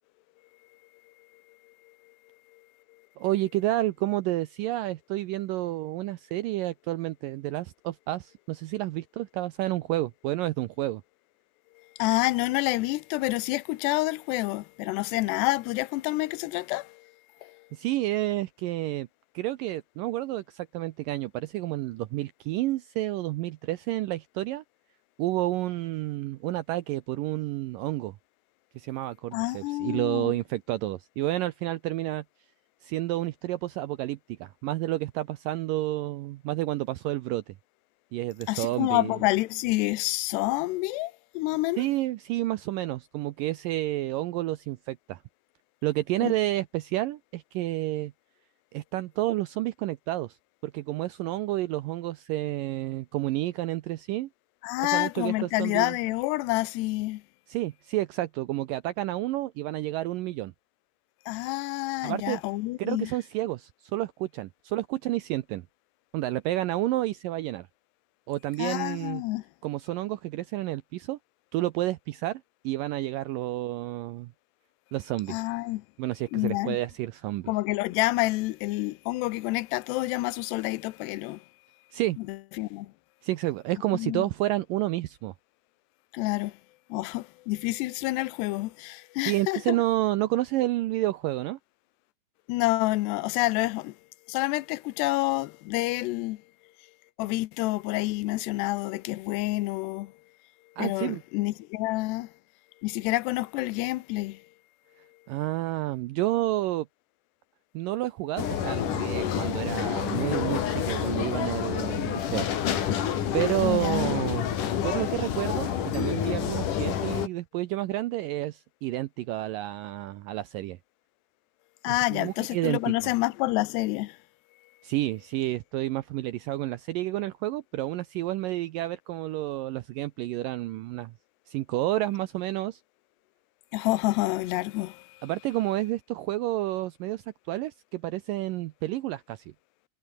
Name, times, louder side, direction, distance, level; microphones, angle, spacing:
voice 1, 3.2-11.0 17.7-19.1 19.4-24.6 25.2-28.2 28.8-32.2 32.8-37.5 38.1-39.2 41.8-45.2 45.8-48.1 48.7-50.4 50.6-54.3 54.8-56.0 57.5-60.5 62.0-62.4 62.8-65.7 66.1-67.7 68.3-69.2 69.6-71.2 71.5-74.3 74.9-75.4 76.0-77.5 81.9-82.2 83.2-85.3 89.2-91.6 100.8-101.2 105.3-106.9 107.7-112.5 113.3-114.4 114.8-120.8 121.9-123.1 124.8-131.1 131.5-132.8 135.2-139.5, right 16 dB, 85° right, 2.0 m, -30 dB
voice 2, 12.0-17.1 17.4-17.6 29.3-30.3 38.5-41.9 46.2-46.3 54.6-57.2 61.3-63.1 68.6-69.4 75.3-75.8 76.3-76.8 77.5-81.4 82.2-82.9 83.9-84.2 86.1-86.6 86.9-89.8 92.5-94.0 94.3-96.4 97.2-100.1 100.8-102.3 102.8-104.5 113.6-114.2 121.8-124.2 133.7-135.2, left 19 dB, 90° left, 2.9 m, -28 dB
sound 1, 108.4-117.3, left 9 dB, 55° left, 3.3 m, -28 dB
omnidirectional pair, 4.7 m